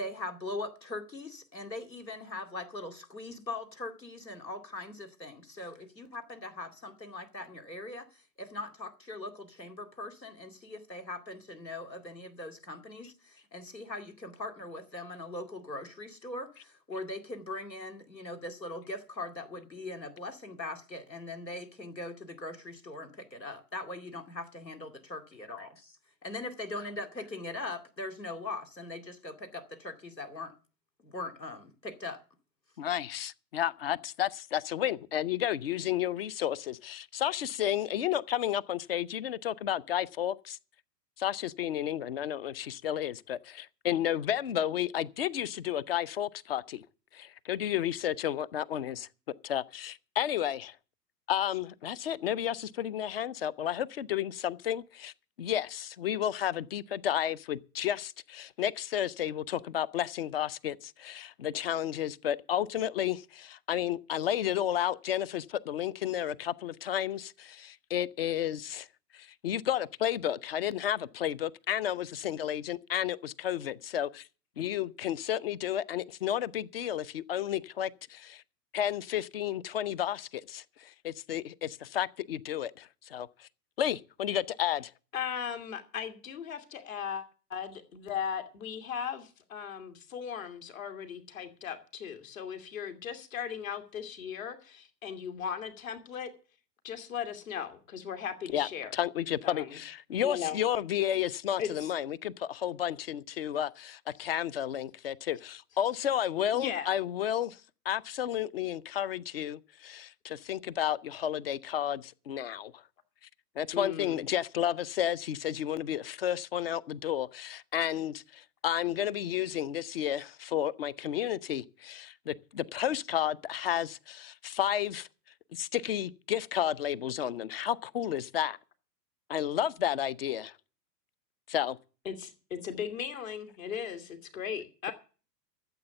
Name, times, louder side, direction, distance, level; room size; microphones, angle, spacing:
voice 1, 0.0-26.0 26.2-30.5 31.0-32.2, left 2 dB, 85° left, 2.5 m, -41 dB
voice 2, 32.8-40.6 41.2-46.8 47.1-49.1 49.4-50.8 51.3-55.1 55.4-68.9 69.1-74.3 74.6-78.4 78.7-83.5 83.8-84.9 98.5-112.8 113.6-125.1 125.5-128.6 129.3-130.6 131.5-131.8, left 10 dB, 40° left, 0.5 m, -32 dB
voice 3, 85.1-87.2 87.5-96.3 96.8-99.0 99.4-99.8 100.2-100.6 101.6-101.9 106.5-107.0 113.7-114.2 132.0-134.9, left 8 dB, 55° left, 2.6 m, -37 dB
13.5 x 7.9 x 7.0 m
figure-of-eight pair, 110°, 50 cm